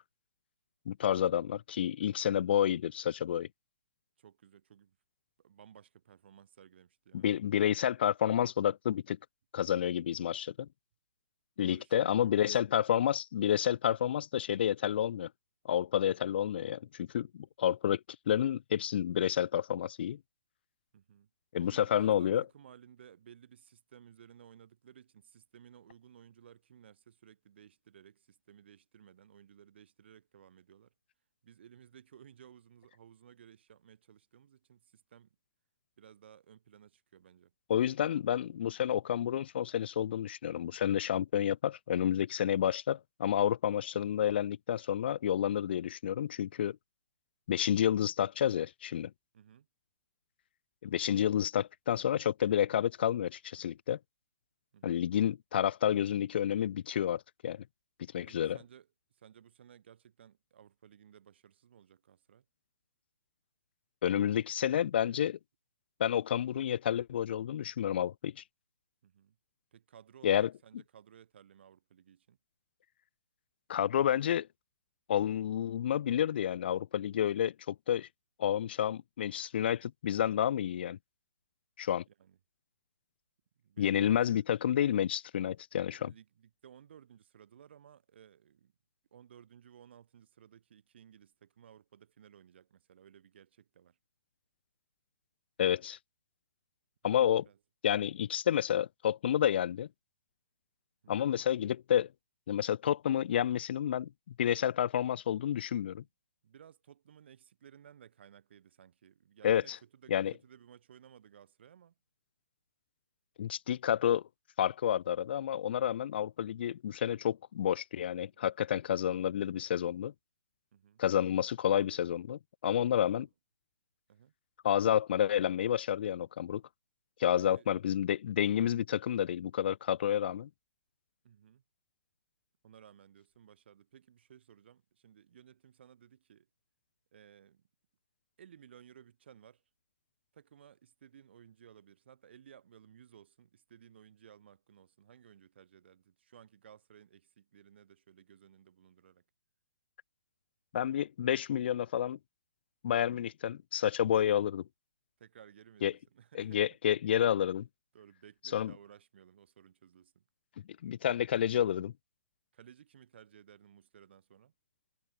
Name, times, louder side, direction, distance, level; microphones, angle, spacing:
voice 1, 0.9-3.5 7.1-9.2 9.5-10.7 11.6-15.3 15.7-18.0 18.3-20.2 21.5-22.4 37.7-46.8 47.5-49.1 50.8-54.0 54.8-57.6 58.1-58.6 64.0-65.4 66.0-68.4 70.2-70.5 73.7-74.5 75.1-78.1 78.4-81.0 81.8-82.0 83.8-86.1 95.6-96.0 97.0-97.5 97.8-99.9 101.1-102.1 102.5-104.1 104.4-106.0 109.4-109.8 110.1-110.3 113.4-114.2 114.6-120.1 121.0-123.3 124.6-126.6 127.2-130.5 150.7-152.2 152.8-154.6 155.8-155.9 156.3-157.7 158.5-158.7 160.8-161.9, left 10 dB, 45° left, 0.6 m, -30 dB
voice 2, 4.2-5.0 5.4-7.3 9.9-10.2 11.7-12.6 20.9-21.3 21.6-30.9 31.4-35.3 36.0-37.5 49.3-49.7 54.7-55.1 58.3-58.9 59.1-62.4 69.0-69.4 69.7-72.4 82.1-82.4 83.6-84.4 85.4-85.5 86.0-88.7 89.1-94.0 97.0-97.6 101.0-101.3 106.4-111.9 118.3-118.4 120.7-121.0 122.9-123.0 124.1-124.3 127.3-127.7 131.2-131.6 132.6-136.5 137.1-137.6 138.4-139.6 140.3-149.2 155.2-156.7 157.9-160.2 162.5-164.5, right 9 dB, 50° right, 4.3 m, -58 dB
figure-of-eight pair, 125°, 7 cm